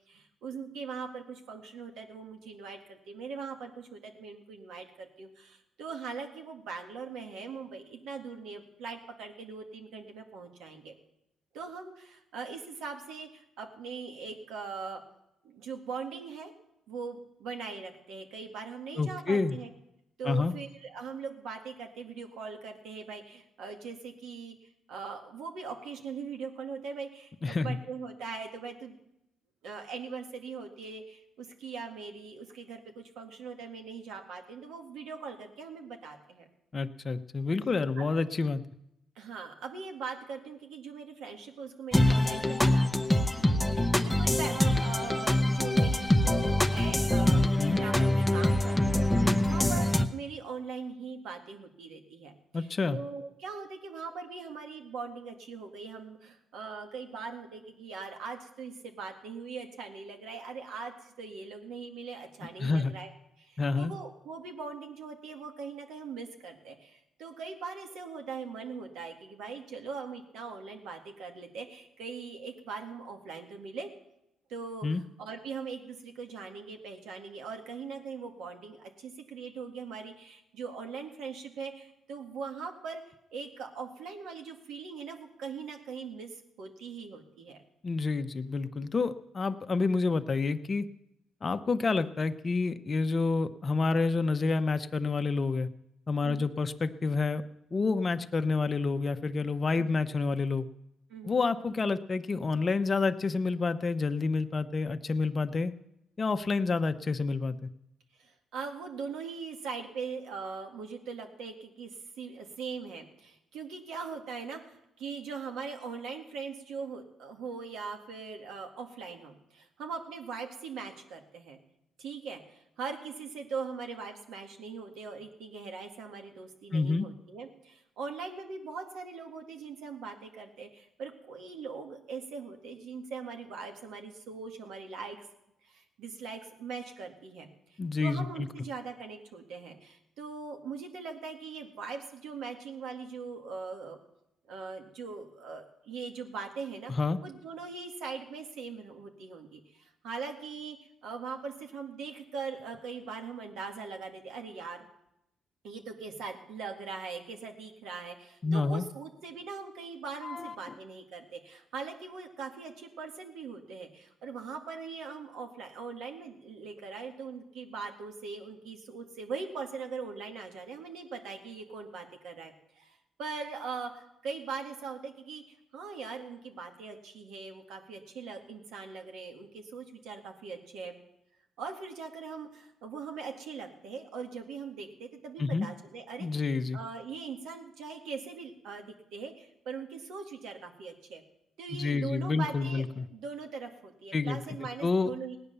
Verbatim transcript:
उनके वहाँ पर कुछ फंक्शन होता है तो वो मुझे इनवाइट करती है, मेरे वहाँ पर कुछ होता है तो मैं उनको इनवाइट करती हूँ। तो हालाँकि वो बैंगलोर में है, मुंबई इतना दूर नहीं है, फ्लाइट पकड़ के दो तीन घंटे में पहुँच जाएँगे। तो हम अ, इस हिसाब से अपनी एक अ, जो बॉन्डिंग है वो बनाए रखते हैं। कई बार हम नहीं जा ओके। पाते हैं, हाँ, तो हाँ। फिर हम लोग बातें करते हैं, वीडियो कॉल करते हैं भाई। अ, जैसे कि अ, वो भी ऑकेजनली वीडियो कॉल होता है भाई। बर्थडे होता है तो भाई तू अ, एनिवर्सरी होती है उसकी या मेरी, उसके घर पे कुछ फंक्शन होता है मैं नहीं जा पाती हूँ, तो वो वीडियो कॉल करके हमें बताते हैं। अच्छा, अच्छा। बिल्कुल यार, बहुत अच्छी बात है। हाँ, अभी ये बात करती हूँ क्योंकि जो मेरी फ्रेंडशिप है उसको मैंने ऑनलाइन पे बता दिया है। तो कोई बै अ अ, जो मेरी जो है अ, जहाँ पर मैं काम करती हूँ, वहाँ पर मेरी ऑनलाइन ही बातें होती रहती है। अच्छा, तो क्या होता है कि वहाँ पर भी हमारी बॉन्डिंग अच्छी हो गई। हम अ, कई बार होते हैं कि कि यार आज तो इससे बात नहीं हुई, अच्छा नहीं लग रहा है। अरे आज तो ये लोग नहीं मिले, अच्छा नहीं लग रहा है। हाँ, तो हाँ। वो वो भी बॉन्डिंग जो होती है वो कहीं न कहीं हम मिस करते हैं। तो कई बार ऐसे होता है, मन होता है कि कि भाई चलो हम इतना ऑनलाइन बातें कर लेते हैं, कहीं एक बार हम ऑफलाइन तो मिले, तो हुँ। और भी हम एक-दूसरे को जानेंगे, पहचानेंगे और कहीं न कहीं वो बॉन्डिंग अच्छे से क्रिएट होगी हमारी जो ऑनलाइन फ्रेंडशिप है, तो वहाँ पर एक ऑफलाइन वाली जो फीलिंग है ना, वो कहीं न कहीं मिस होती ही होती है। जी, जी, बिल्कुल। तो आप अभी मुझे बताइए कि आपको क्या लगता है कि ये जो हमारे जो नज़रिया मैच करने वाले लोग हैं, हमारा हुँ, जो हुँ। पर्सपेक्टिव है, वो मैच करने वाले लोग या फिर कह लो वाइब मैच होने वाले लोग, हुँ, हुँ। वो आपको क्या लगता है कि ऑनलाइन ज़्यादा अच्छे से मिल पाते हैं, जल्दी मिल पाते हैं, अच्छे मिल पाते हैं या ऑफ़लाइन ज़्यादा अच्छे से मिल पाते हैं? अ, वो दोनों ही साइड पे अ, मुझे तो लगता है कि, कि सी, सेम है। क्योंकि क्या होता है ना कि जो हमारे ऑनलाइन फ्रेंड्स जो हो, हो या फिर ऑफलाइन हो, हम अपने वाइब्स ही मैच करते हैं। ठीक है, हर किसी से तो हमारे वाइब्स मैच नहीं होते और इतनी गहराई से हमारी दोस्ती हुँ, नहीं हुँ। होती है। ऑनलाइन में भी बहुत सारे लोग होते हैं जिनसे हम बातें करते हैं, पर कोई लोग ऐसे होते हैं जिनसे हमारी वाइब्स, हमारी सोच, हमारी लाइक्स डिसलाइक्स मैच करती है, तो जी, जी, हम उनसे बिल्कुल। ज़्यादा कनेक्ट होते हैं। तो मुझे तो लगता है कि ये वाइब्स जो मैचिंग वाली जो अ अ, जो अ, ये जो बातें हैं ना, हाँ। वो दोनों ही साइड में सेम र होती होंगी। हालाँकि अ, वहाँ पर सिर्फ़ हम देख कर अ, कई बार हम अंदाज़ा लगा देते हैं, अरे यार! ये तो कैसा लग रहा है, कैसा दिख रहा है, तो हाँ, वो हाँ। सोच से भी ना हम कई बार उनसे बातें नहीं करते। हालाँकि वो काफ़ी अच्छे पर्सन भी होते हैं और वहाँ पर ही हम ऑफ़लाइन ऑनलाइन में लेकर आए तो उनकी बातों से, उनकी सोच से वही पर्सन अगर ऑनलाइन आ जाते हैं, हमें नहीं पता है कि ये कौन बातें कर रहा है। पर अ, कई बार ऐसा होता है क्योंकि हाँ यार, उनकी बातें अच्छी है, वो काफ़ी अच्छे लग इंसान लग रहे हैं, उनके सोच विचार काफ़ी अच्छे हैं। और फिर जाकर हम वो हमें अच्छे लगते हैं और जब भी हम देखते हैं तो तभी हुँ, हुँ। पता चलता है, अरे जी, जी। अ, ये इंसान चाहे कैसे भी अ, दिखते हैं, पर उनके सोच विचार काफ़ी अच्छे हैं। तो ये जी, जी। दोनों बिल्कुल, बातें बिल्कुल। दोनों तरफ होती है, ठीक है, प्लस ठीक एंड है। माइनस तो दोनों ही।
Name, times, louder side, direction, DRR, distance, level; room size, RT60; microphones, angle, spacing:
voice 1, 0.1-10.9 11.5-15.0 15.4-16.5 16.9-19.7 20.2-29.0 29.6-36.5 38.0-38.1 39.2-63.1 63.4-73.9 74.5-74.9 75.2-83.0 83.3-87.6 96.2-96.5 99.8-99.9 101.1-101.4 108.2-121.6 122.0-135.3 135.6-144.0 144.5-146.9 147.2-154.9 155.6-180.9 181.6-191.2 191.6-192.8 193.1-195.4, right 5 dB, 85° right, 4 dB, 2.0 m, -41 dB
voice 2, 19.0-19.6 20.2-20.5 27.4-27.8 36.7-38.6 47.6-47.8 52.5-53.0 62.6-62.9 63.6-63.9 74.8-75.0 87.8-90.9 91.4-95.7 96.1-97.4 97.7-100.6 101.2-105.7 106.2-107.6 126.7-127.1 137.8-138.5 146.9-147.2 158.4-158.8 160.2-160.5 185.4-185.7 186.2-186.8 191.7-193.1 194.1-195.1, left 4 dB, 35° left, 9 dB, 0.8 m, -29 dB
sound 1, 41.9-50.1, left 1 dB, 5° left, 0.9 m, -25 dB
17.5 x 9.7 x 6.9 m, 0.84 s
cardioid pair, 90°, 0 cm